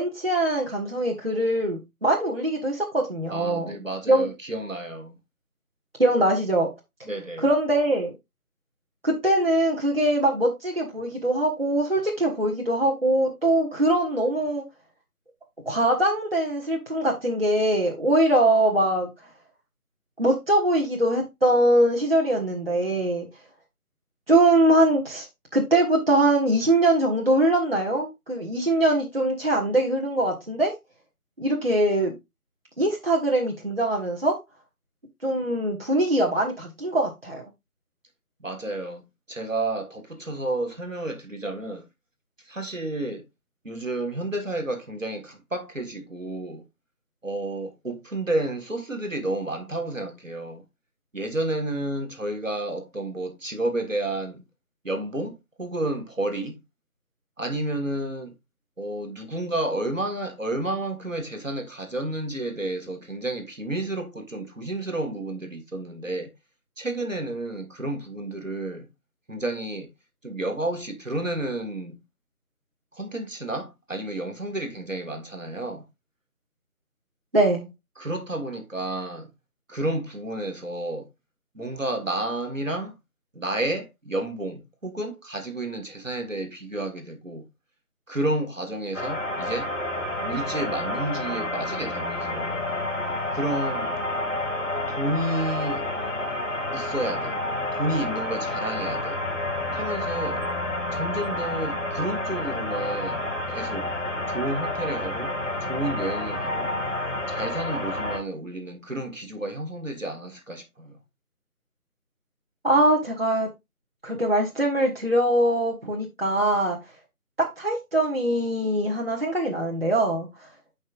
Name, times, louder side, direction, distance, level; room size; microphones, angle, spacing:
voice 1, 0.0-3.7 4.1-4.3 6.0-6.7 7.4-8.1 9.0-14.6 15.6-19.1 20.2-23.3 24.3-25.3 25.5-30.7 31.4-32.2 32.8-34.4 35.2-37.4 77.3-77.7 112.6-113.5 114.0-116.8 117.4-120.3, right 1 dB, 40° right, 1.4 m, -22 dB
voice 2, 3.3-5.1 7.1-7.5 38.4-41.9 42.5-43.2 43.6-46.6 47.2-50.6 51.1-54.4 54.8-56.6 57.4-58.4 58.8-66.3 66.8-68.9 69.3-69.9 70.2-72.0 72.9-75.9 78.0-79.3 79.7-81.1 81.5-83.0 83.3-87.5 88.1-89.7 90.2-92.7 93.3-94.0 94.9-95.8 96.7-97.4 97.7-99.2 99.7-100.5 100.9-103.9 104.3-106.7 107.3-111.0, right 1 dB, 55° right, 1.7 m, -31 dB
sound 1, 88.9-108.2, left 1 dB, 50° left, 2.3 m, -29 dB
10.5 x 5.3 x 2.4 m
figure-of-eight pair, 175°, 47 cm